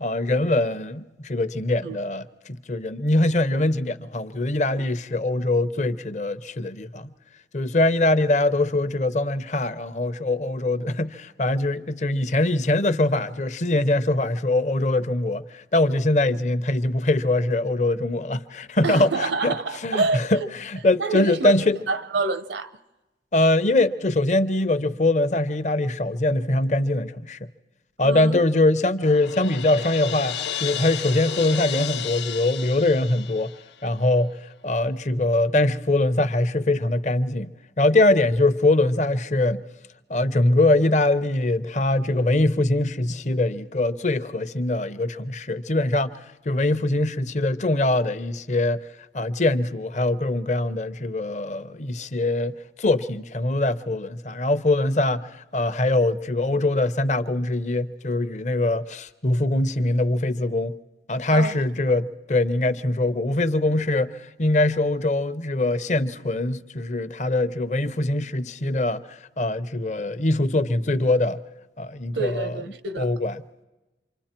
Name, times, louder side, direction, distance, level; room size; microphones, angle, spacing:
voice 1, 0.0-7.1 7.5-19.5 19.8-21.8 23.3-27.4 28.0-33.5 33.8-34.3 34.6-37.5 37.8-39.6 40.1-46.1 46.5-48.8 49.1-55.2 55.5-60.7 61.1-64.1 64.4-71.4 71.8-72.6 73.0-73.4, left 2 dB, 40° left, 0.7 m, -23 dB
voice 2, 18.8-20.5 21.0-21.5 21.9-22.7 28.0-28.4 61.3-61.6 72.2-73.1, right 3 dB, 90° right, 0.9 m, -27 dB
Crash cymbal, 29.0-33.9, left 9 dB, 90° left, 0.7 m, -33 dB
28.5 x 25.0 x 4.4 m
head